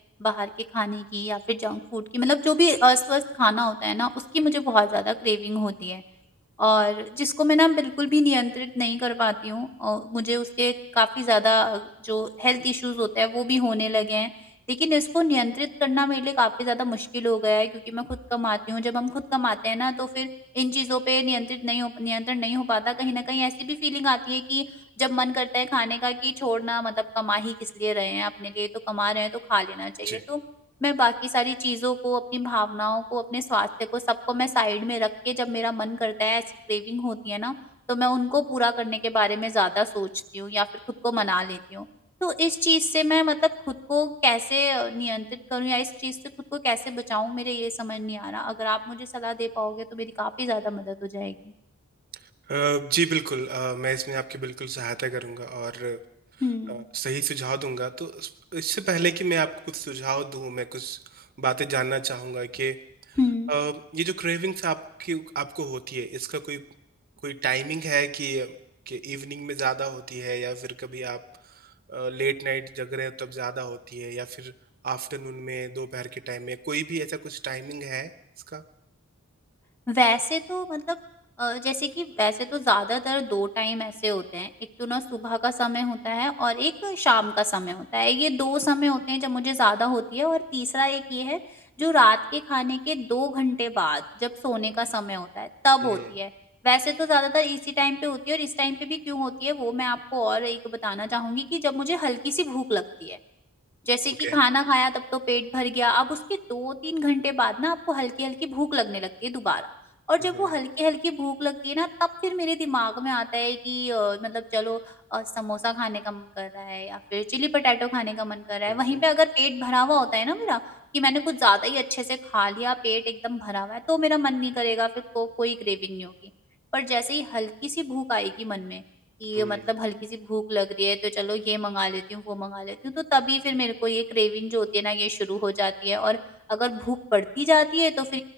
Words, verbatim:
बाहर के खाने की या फिर जंक फूड की, मतलब जो भी अस्वस्थ खाना होता है ना, उसकी मुझे बहुत ज़्यादा क्रेविंग होती है। और जिसको मैं ना बिल्कुल भी नियंत्रित नहीं कर पाती हूँ और मुझे उसके काफ़ी ज़्यादा जो हेल्थ इश्यूज़ होते हैं वो भी होने लगे हैं। लेकिन इसको नियंत्रित करना मेरे लिए काफ़ी ज़्यादा मुश्किल हो गया है, क्योंकि मैं खुद कमाती हूँ। जब हम खुद कमाते हैं ना, तो फिर इन चीज़ों पे नियंत्रित नहीं हो नियंत्रण नहीं हो पाता। कहीं न कहीं ऐसी भी फीलिंग आती है कि जब मन करता है खाने का कि छोड़ना, मतलब कमा ही किस लिए रहे हैं, अपने लिए तो कमा रहे हैं तो खा लेना चाहिए। जी। तो मैं बाकी सारी चीज़ों को, अपनी भावनाओं को, अपने स्वास्थ्य को, सबको मैं साइड में रख के जब मेरा मन करता है, ऐसी क्रेविंग होती है ना, तो मैं उनको पूरा करने के बारे में ज़्यादा सोचती हूँ या फिर खुद को मना लेती हूँ। तो इस चीज़ से मैं, मतलब खुद को कैसे अ, नियंत्रित करूँ या इस चीज़ से खुद को कैसे बचाऊँ, मेरे ये समझ नहीं आ रहा। अगर आप मुझे सलाह दे पाओगे तो मेरी काफ़ी ज़्यादा मदद हो जाएगी। अ, जी बिल्कुल, अ, मैं इसमें आपकी बिल्कुल सहायता करूँगा और हुँ। अ, सही सुझाव दूँगा। तो इस इससे पहले कि मैं आपको कुछ सुझाव दूँ, मैं कुछ बातें जानना चाहूँगा कि हुँ। अ, ये जो क्रेविंग्स आपकी आपको होती है, इसका कोई कोई टाइमिंग है कि कि इवनिंग में ज़्यादा होती है, या फिर कभी आप अ, लेट नाइट जग रहे हो तब ज़्यादा होती है, या फिर आफ्टरनून में, दोपहर के टाइम में, कोई भी ऐसा कुछ टाइमिंग है इसका? वैसे तो मतलब अ, जैसे कि वैसे तो ज़्यादातर दो टाइम ऐसे होते हैं। एक तो ना सुबह का समय होता है और एक शाम का समय होता है। ये दो समय होते हैं जब मुझे ज़्यादा होती है, और तीसरा एक ये है जो रात के खाने के दो घंटे बाद जब सोने का समय होता है तब हुँ, होती है। वैसे तो ज़्यादातर इसी टाइम पे होती है, और इस टाइम पे भी क्यों होती है वो मैं आपको और एक बताना चाहूँगी कि जब मुझे हल्की-सी भूख लगती है। जैसे कि ओके। खाना खाया तब तो पेट भर गया, अब उसके दो तीन घंटे बाद ना आपको हल्की-हल्की भूख लगने लगती है दोबारा। और जब वो हुँ, हल्की-हल्की भूख लगती है ना, तब फिर मेरे दिमाग में आता है कि अ, मतलब चलो अ, समोसा खाने का मन कर रहा है या फिर चिली पटाटो खाने का मन कर रहा है। वहीं हुँ, पे अगर पेट भरा हुआ होता है ना मेरा, कि मैंने कुछ ज़्यादा ही अच्छे से खा लिया, पेट एकदम भरा हुआ है, तो मेरा मन नहीं करेगा, फिर को कोई क्रेविंग नहीं होगी। पर जैसे ही हल्की-सी भूख आएगी मन में, कि हुँ, मतलब हल्की-सी भूख लग रही है तो चलो ये मँगा लेती हूँ, वो मँगा लेती हूँ, तो तभी फिर मेरे को ये क्रेविंग जो होती है ना, ये शुरू हो जाती है। और अगर भूख बढ़ती जाती है तो फिर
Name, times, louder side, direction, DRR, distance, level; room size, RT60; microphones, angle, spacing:
voice 1, 0.2-6.0 6.6-14.3 14.7-20.3 20.5-24.7 25.0-30.4 30.8-36.4 36.7-37.5 37.9-40.7 41.0-41.9 42.2-46.2 46.5-51.5 56.4-56.8 63.2-63.5 79.9-81.0 81.4-84.5 84.8-91.4 91.8-96.3 96.6-103.2 103.9-109.7 110.1-114.8 115.1-120.6 120.9-126.1 126.7-128.8 129.2-136.2 136.5-138.2, left 1 dB, 10° left, 6 dB, 0.9 m, -25 dB
voice 2, 52.5-56.0 56.7-62.8 63.1-63.2 63.5-66.6 67.2-68.6 68.9-71.2 71.5-74.5 74.8-78.1 78.5-78.6 95.8-96.1 104.2-104.4 110.3-110.5 118.7-119.0 129.3-129.7, right 5 dB, 45° right, 12 dB, 0.7 m, -30 dB
26.0 x 20.5 x 5.7 m, 0.81 s
head